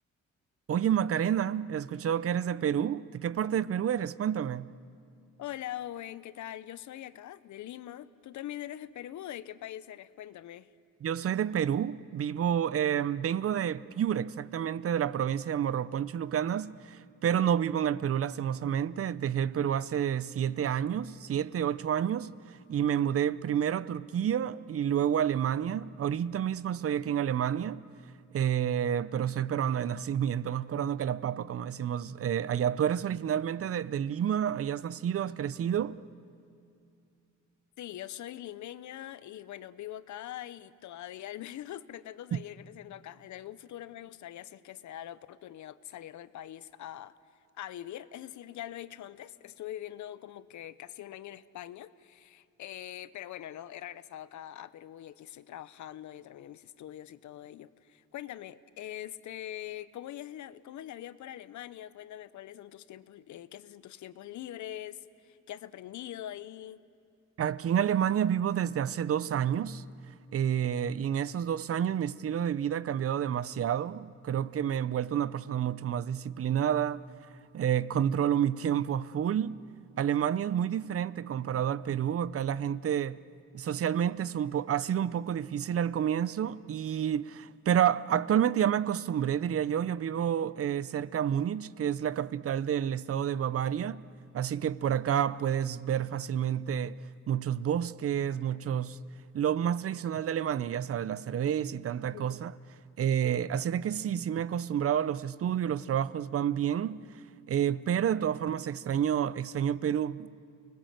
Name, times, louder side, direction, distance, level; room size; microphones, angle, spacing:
voice 1, 0.7-4.7 11.0-22.3 22.7-27.8 28.3-36.0 42.3-42.4 67.4-69.8 70.3-77.0 77.5-79.6 80.0-83.2 83.5-94.0 94.3-97.0 97.3-99.0 99.3-102.5 103.0-107.0 107.5-110.3, right 9 dB, 50° right, 0.7 m, -29 dB
voice 2, 5.4-10.7 37.8-47.1 47.5-66.8 102.1-102.3, left 12 dB, 70° left, 0.9 m, -43 dB
29.5 x 20.0 x 7.9 m
cardioid pair, 90°, 30 cm